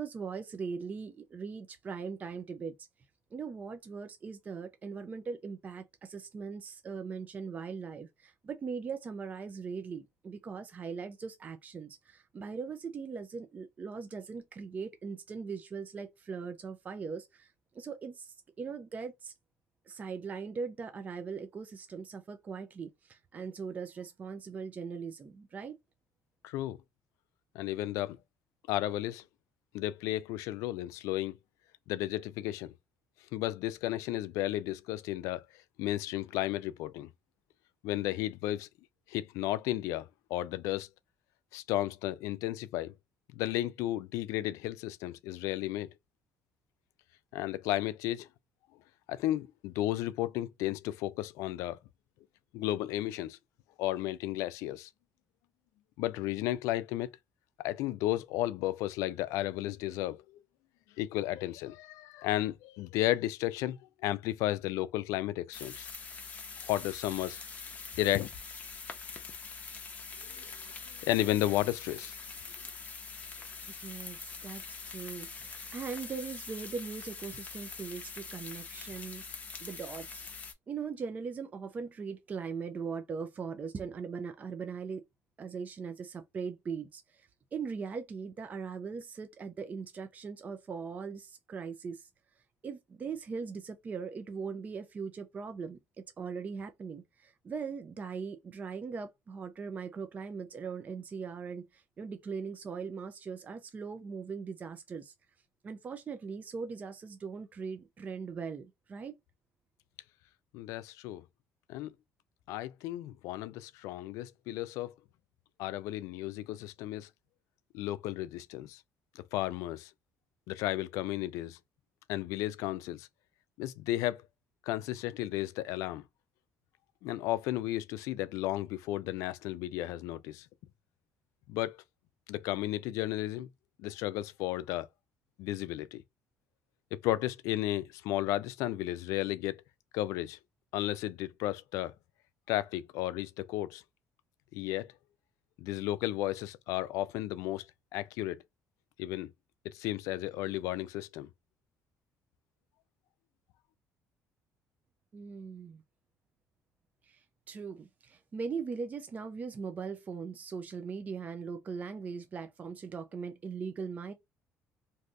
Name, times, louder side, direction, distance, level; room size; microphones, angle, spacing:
voice 1, 0.0-2.8 3.3-19.3 19.9-25.8 73.8-79.2 79.6-80.3 80.7-85.1 85.4-92.1 92.6-105.1 105.6-109.1 155.1-155.8 157.0-164.1, right 5 dB, 30° right, 0.4 m, -40 dB
voice 2, 26.4-26.8 27.5-28.2 28.7-29.2 29.7-31.4 31.9-32.7 33.3-35.4 35.8-37.1 37.8-38.7 39.1-40.9 41.5-42.9 43.3-45.9 47.3-48.3 49.1-51.8 52.5-53.4 53.8-54.9 56.0-57.1 57.6-60.2 61.0-65.9 66.6-67.4 68.0-68.3 70.2-70.5 70.9-72.1 110.5-111.2 111.7-111.9 112.5-114.9 115.6-117.1 117.7-118.8 119.2-119.9 120.5-121.6 122.1-123.1 123.6-124.2 124.7-126.0 127.0-130.5 131.5-131.8 132.3-133.5 133.8-134.9 135.4-136.0 136.9-139.6 139.9-140.4 140.7-141.9 142.5-143.8 144.5-144.9 145.6-147.7 147.9-148.4 149.0-149.3 149.6-151.3, left 15 dB, 85° left, 0.3 m, -33 dB
sound 1, 65.5-80.5, left 5 dB, 30° left, 0.7 m, -44 dB
2.6 x 2.5 x 3.3 m
cardioid pair, 115°, 5 cm